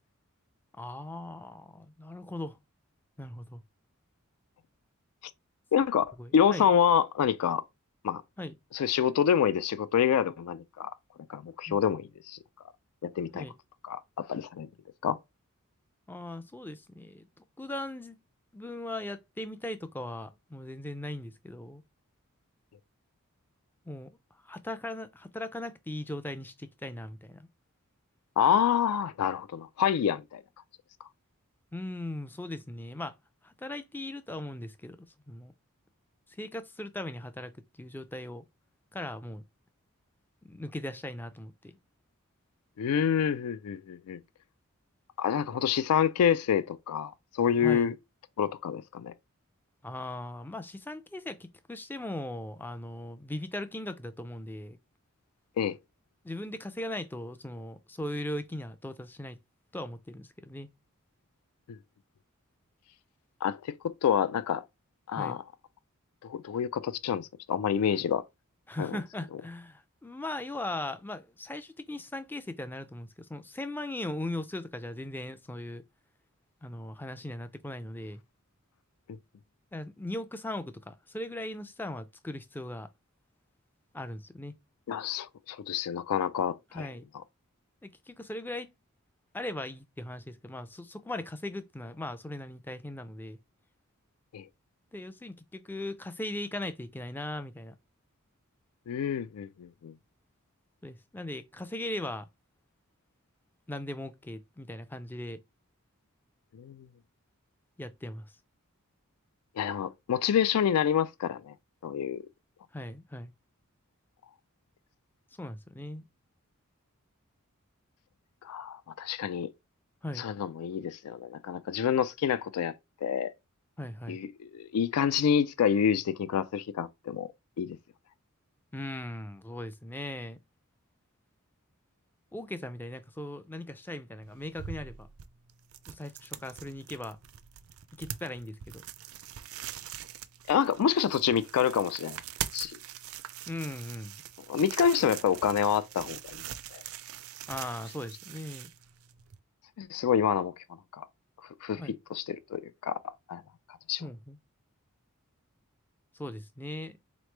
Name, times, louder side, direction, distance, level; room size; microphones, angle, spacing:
voice 1, 0.8-2.6 3.2-3.6 6.2-6.7 8.4-8.6 11.7-11.8 13.3-13.5 16.1-17.3 17.6-18.2 18.5-21.8 23.9-24.2 24.4-27.5 31.7-33.2 33.4-35.5 36.4-37.5 37.8-38.4 38.9-39.4 40.4-41.8 47.6-47.9 49.8-54.8 56.2-59.4 59.7-60.7 65.1-65.4 68.7-75.8 76.6-78.2 79.7-82.9 83.9-84.6 86.7-87.1 87.8-88.7 89.3-93.4 94.9-97.8 100.8-102.3 103.7-105.4 107.8-108.4 112.7-113.3 115.4-116.0 120.0-120.3 123.8-124.2 128.7-130.4 132.3-135.1 135.9-137.2 137.9-138.8 143.5-144.2 147.5-148.7 151.7-151.9 154.0-154.4 156.1-157.0, left 1 dB, 10° left, 0.3 m, -39 dB
voice 2, 5.7-7.6 8.0-8.2 8.7-10.9 11.3-12.4 13.0-13.4 13.9-14.7 15.0-15.2 28.4-30.4 42.8-44.2 45.2-47.9 48.4-49.1 55.6-55.8 63.4-64.6 65.1-65.4 66.2-68.2 68.8-68.9 84.9-86.9 94.3-94.4 98.9-99.9 106.5-106.9 109.6-111.5 111.8-112.3 118.4-119.5 120.2-122.7 123.0-123.3 124.1-127.3 127.6-127.8 140.5-142.2 142.5-142.8 144.5-146.4 146.7-146.8 149.8-150.5 151.0-151.1 151.6-151.8 152.1-152.9 153.3-153.4 153.9-154.1, left 8 dB, 85° left, 0.4 m, -27 dB
sound 1, 134.2-149.4, right 11 dB, 70° right, 0.4 m, -43 dB
3.9 x 3.1 x 3.2 m
head